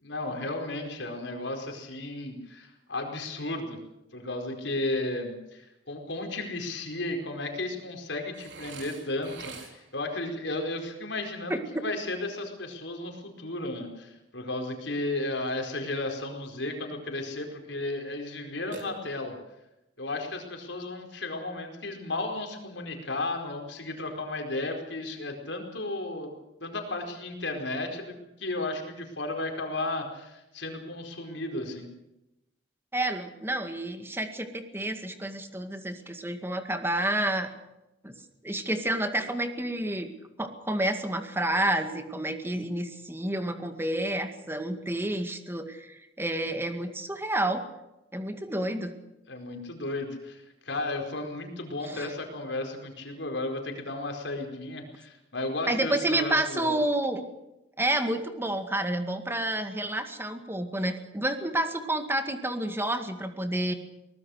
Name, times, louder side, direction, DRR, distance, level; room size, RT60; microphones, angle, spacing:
voice 1, 0.0-3.8 4.1-19.3 20.0-26.3 26.6-31.9 49.3-56.8, left 2 dB, 75° left, 3 dB, 4.7 m, -34 dB
Burping eructation, 8.3-10.0 18.7-19.5, right 4 dB, 80° right, 3.7 m, -45 dB
voice 2, 32.9-37.5 38.0-38.1 38.4-40.1 40.4-47.6 48.1-48.9 51.8-52.1 55.7-57.3 57.8-63.7, right 1 dB, 15° right, 7 dB, 2.0 m, -29 dB
23.0 x 19.5 x 6.5 m, 0.91 s
head